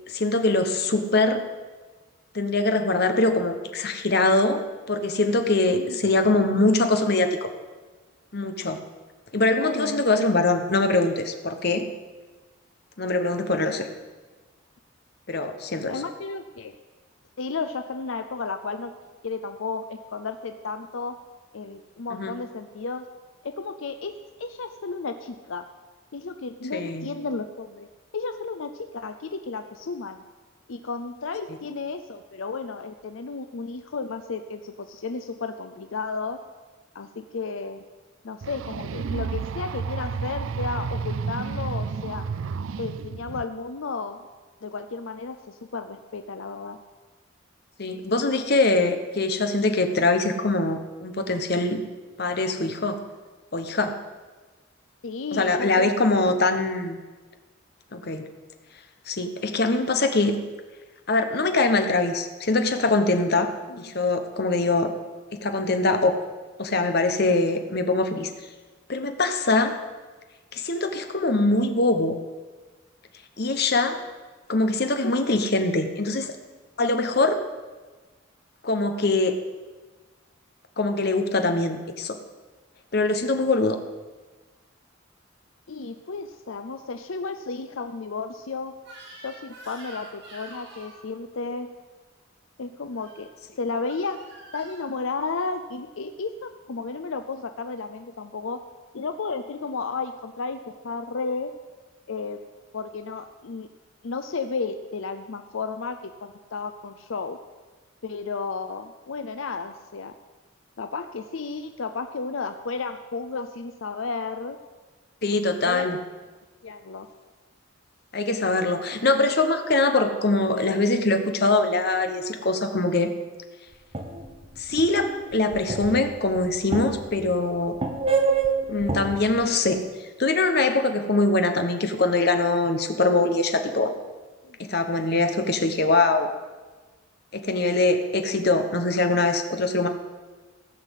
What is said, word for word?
siento que lo súper tendría que resguardar, pero como exagerado, porque siento que sería como mucho acoso mediático. Mucho. Y por algún motivo siento que va a ser un varón. No me preguntes por qué. No me preguntes porque no lo sé. Pero siento eso. Además creo que Taylor ya está en una época en la cual no quiere tampoco esconderse tanto en un montón uh-huh. de sentidos. Es como que es, ella es solo una chica. Es lo que sí. no entienden los hombres. Ella es solo una chica, quiere que la presuman. Y con Travis sí. tiene eso, pero bueno, el tener un, un hijo en base en su posición es súper complicado. Así que, no sé, como que lo que sea que quiera hacer, sea ocultarlo o sea enseñarlo al mundo, de cualquier manera se súper respeta, la verdad. Sí. ¿Vos sentís que, que ella siente que Travis es como un potencial padre de su hijo o hija? Sí. O sea, la, la ves como tan... Ok. Sí, es que a mí me pasa que... A ver, no me cae mal Travis. Siento que ella está contenta. Y yo como que digo, está contenta. O, o sea, me parece... Me pongo feliz. Pero me pasa que siento que es como muy bobo. Y ella como que siento que es muy inteligente. Entonces, a lo mejor como que... Como que le gusta también eso. Pero lo siento muy boludo. No sé, yo igual soy hija de un divorcio, yo soy fan de la Tetona, que decirte, es como que se la veía tan enamorada, y, y eso como que no me lo puedo sacar de la mente tampoco, y no puedo decir como, ay, con Travis está re, eh, porque no, no se ve de la misma forma que cuando estaba con Joe, pero bueno, nada, o sea, capaz que sí, capaz que uno de afuera juzga sin saber. Sí, total. Hay que saberlo. No, pero yo más que nada por como las veces que lo he escuchado hablar y decir cosas como que sí la, la presume, como decimos, pero también no sé. Tuvieron una época que fue muy buena también, que fue cuando él ganó el Super Bowl y ella tipo estaba como en el astro, que yo dije, wow, este nivel de éxito, no sé si alguna vez otro ser humano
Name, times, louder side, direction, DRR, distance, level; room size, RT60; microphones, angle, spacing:
voice 1, 0.1-1.4 2.3-4.6 4.9-7.5 8.3-8.8 9.3-11.9 13.0-13.9 15.3-15.9 22.1-22.3 26.7-27.1 47.8-51.8 52.2-53.0 53.5-53.9 55.3-57.0 57.9-58.3 59.1-60.4 61.1-63.5 63.8-64.9 65.3-66.1 66.6-68.3 68.9-69.7 70.5-72.2 73.4-74.0 74.5-76.3 76.8-77.4 78.6-79.4 80.8-82.2 82.9-83.8 115.2-116.0 118.1-123.1 124.6-127.7 128.7-129.8 130.2-133.9 134.6-136.3 137.3-139.9, left 2 dB, 50° left, 7 dB, 1.1 m, -23 dB
voice 2, 5.7-6.0 9.6-10.0 15.9-16.8 17.4-18.9 19.2-21.1 21.5-23.1 23.4-25.6 26.1-27.9 28.1-30.2 30.7-36.4 36.9-37.8 38.2-42.2 42.8-44.2 44.6-46.8 55.0-55.9 56.2-56.4 63.7-63.8 75.0-75.1 85.7-88.7 89.2-91.7 92.6-93.3 93.6-94.2 94.5-98.6 98.9-100.6 100.8-101.5 102.1-102.4 102.7-103.7 104.0-107.4 108.0-110.1 110.8-114.6 115.6-115.9 116.6-117.1 134.4-134.6, left 4 dB, 80° left, 8 dB, 0.6 m, -33 dB
sound 1, 38.4-43.4, right 5 dB, 80° right, 0.4 m, -31 dB
Crying sobbing / Screech, 88.8-91.0 92.9-93.2 93.9-94.9, right 1 dB, 60° right, 4.6 m, -45 dB
sound 2, 123.9-127.3 127.7-129.4, right 4 dB, 30° right, 1.3 m, -27 dB
16.0 x 5.8 x 8.2 m, 1.3 s
head